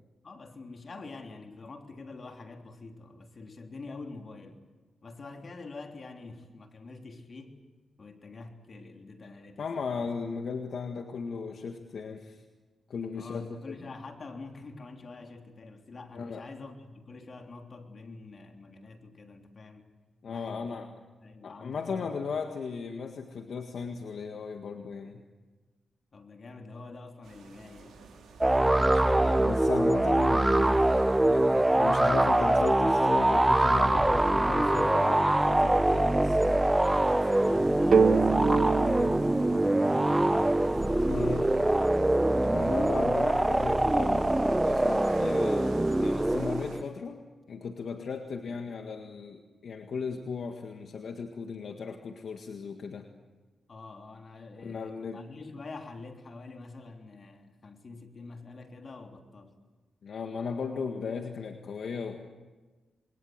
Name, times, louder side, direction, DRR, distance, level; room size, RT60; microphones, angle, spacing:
voice 1, 0.2-4.6 5.0-7.6 8.0-10.3 13.1-19.9 20.3-20.9 21.2-22.4 26.1-28.0 36.9-41.6 41.9-43.2 48.5-48.6 53.7-59.5, left 3 dB, 55° left, 4 dB, 3.5 m, -46 dB
voice 2, 9.6-12.4 12.9-13.9 16.1-16.4 20.2-20.9 21.4-25.2 28.6-36.7 41.1-41.6 42.5-53.1 54.6-55.2 60.0-62.2, left 5 dB, 70° left, 5 dB, 1.8 m, -36 dB
sound 1, 27.2-46.8, right 4 dB, 85° right, 5.2 m, -51 dB
sound 2, 28.4-46.8, right 1 dB, 15° right, 0.9 m, -24 dB
sound 3, 37.9-41.6, right 6 dB, 65° right, 1.0 m, -28 dB
28.5 x 22.5 x 8.0 m, 1.3 s
cardioid pair, 50°, 0 cm